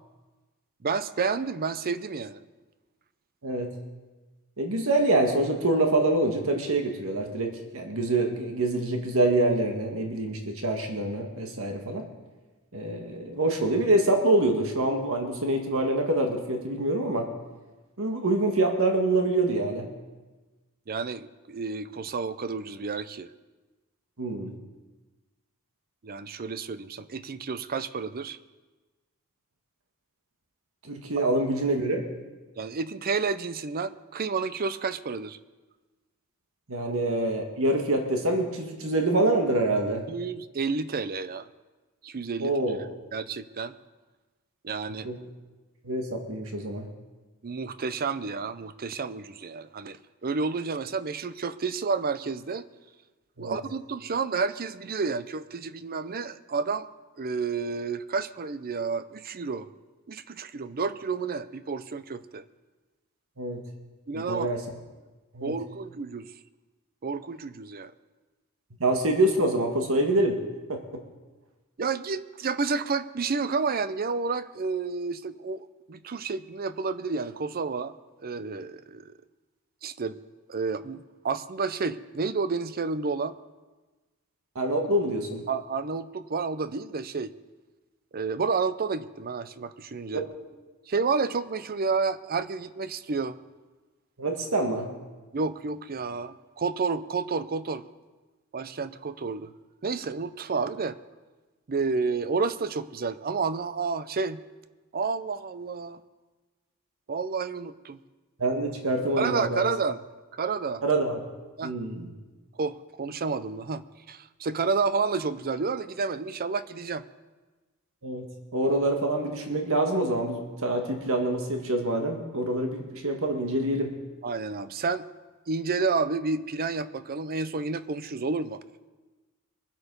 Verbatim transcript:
Ben beğendim, ben sevdim yani. Evet. E, güzel yani sonuçta turna falan olunca tabii şeye götürüyorlar direkt yani göze, gezilecek güzel yerlerine ne bileyim işte çarşılarına vesaire falan. E, hoş oluyor. Bir de hesaplı oluyordu. Şu an hani bu sene itibariyle ne kadardır fiyatı bilmiyorum ama uygun fiyatlarla bulunabiliyordu yani. Yani e, Kosova o kadar ucuz bir yer ki. Hmm. Yani şöyle söyleyeyim sana. Etin kilosu kaç paradır? Türkiye alım gücüne göre Yani etin T L cinsinden kıymanın kilosu kaç paradır? yani yarı fiyat desem üç yüz üç yüz elli falan mıdır herhalde? iki yüz elli T L ya. iki yüz elli T L. Oo, Gerçekten. Yani çok çok hesaplıymış o zaman. muhteşemdi ya. Muhteşem ucuz yani. Hani öyle olunca mesela meşhur köftesi var merkezde. Adını Evet. unuttum şu anda. Herkes biliyor yani. Köfteci bilmem ne. Adam eee, kaç paraydı ya? üç euro. üç buçuk euro mu? dört euro mu ne? Bir porsiyon köfte. Evet. İnanamam. Bayağı. Evet. Korkunç ucuz. Korkunç ucuz ya. Tavsiye ediyorsun o zaman Kosova'ya gidelim. Ya git, yapacak farklı bir şey yok ama yani genel olarak eee, işte o bir tur şeklinde yapılabilir yani. Kosova eee, işte eee, aslında şey neydi o deniz kenarında olan? Arnavutlu mu diyorsun? A- Arnavutluk var, o da değil de şey. Eee bu arada Arnavutluğa da gittim ben, ha, şimdi bak düşününce. Şey var ya, çok meşhur ya, herkes gitmek istiyor. Hırvatistan mı? Yok yok ya. Kotor, Kotor, Kotor. Başkenti Kotor'du. Neyse, unuttum abi de. Ee, orası da çok güzel. Ama adı, aa, şey. Allah Allah. Vallahi unuttum. Ben de çıkartamadım Karadağ, vallahi. Karadağ. Karadağ. Karadağ. Heh, Hmm. ko- konuşamadım da. Ha. İşte Karadağ falan da çok güzel diyorlar da gidemedim. İnşallah gideceğim. Evet. Oraları falan bir düşünmek lazım o zaman. Bu tatil planlaması yapacağız madem. Oraları bir, bir şey yapalım, inceleyelim. Aynen abi. Sen incele abi, bir plan yap bakalım. En son yine konuşuruz, olur mu?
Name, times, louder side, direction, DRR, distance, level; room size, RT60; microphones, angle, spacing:
voice 1, 0.8-2.4 20.9-23.3 26.0-28.4 31.2-31.3 32.6-35.4 40.1-41.5 42.0-42.5 43.1-43.7 44.6-45.1 47.4-52.6 53.4-56.9 57.2-59.7 60.1-62.4 64.1-64.5 65.4-66.3 67.0-67.9 71.8-77.9 78.2-79.1 79.8-80.2 80.5-83.4 85.5-87.3 88.1-90.2 90.9-93.4 95.3-97.8 98.5-99.5 99.8-101.0 101.7-104.4 104.9-106.0 107.1-108.0 109.2-110.0 110.3-110.8 111.6-111.7 112.6-117.0 124.2-125.1 125.5-128.6, right 4 dB, 40° right, 14 dB, 0.6 m, -30 dB
voice 2, 3.4-3.8 4.6-12.1 12.7-17.3 18.0-19.9 24.2-24.5 30.8-32.0 36.7-40.1 42.4-42.9 45.0-45.2 45.8-46.9 53.4-53.6 63.4-63.6 64.1-64.6 65.3-65.6 68.8-70.4 70.7-71.0 84.6-85.5 90.1-90.3 94.2-94.9 108.4-109.7 110.8-111.2 111.6-112.1 118.0-124.0, right 2 dB, 65° right, 3 dB, 1.7 m, -26 dB
23.0 x 8.0 x 5.3 m, 1.2 s
head